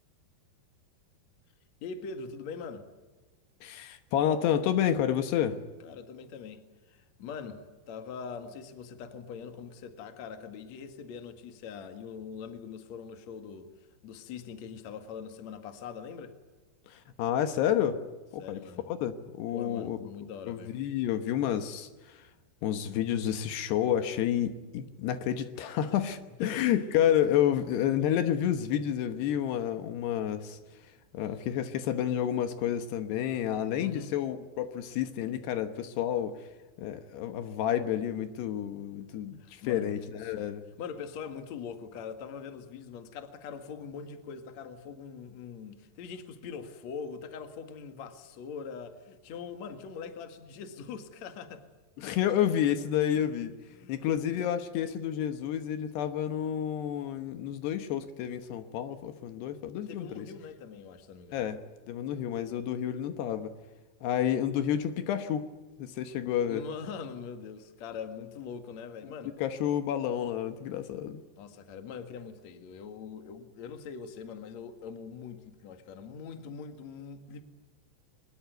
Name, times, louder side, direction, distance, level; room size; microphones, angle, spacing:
voice 1, 1.8-2.9 5.8-13.7 14.0-16.4 18.4-18.9 19.5-20.7 26.4-26.7 33.8-34.1 39.4-40.0 40.2-40.5 40.8-51.6 53.1-53.4 53.7-54.0 59.8-61.4 66.5-69.4 71.4-77.4, left 6 dB, 50° left, 2.6 m, -42 dB
voice 2, 3.6-5.6 16.9-18.0 18.3-20.1 20.5-22.3 22.6-30.6 31.1-36.5 36.8-40.6 52.0-53.6 53.9-60.3 61.3-61.6 61.9-63.5 64.0-65.5 65.8-66.6 69.0-69.1 69.4-71.2, left 10 dB, 80° left, 3.2 m, -30 dB
23.5 x 21.0 x 9.4 m
omnidirectional pair, 4.9 m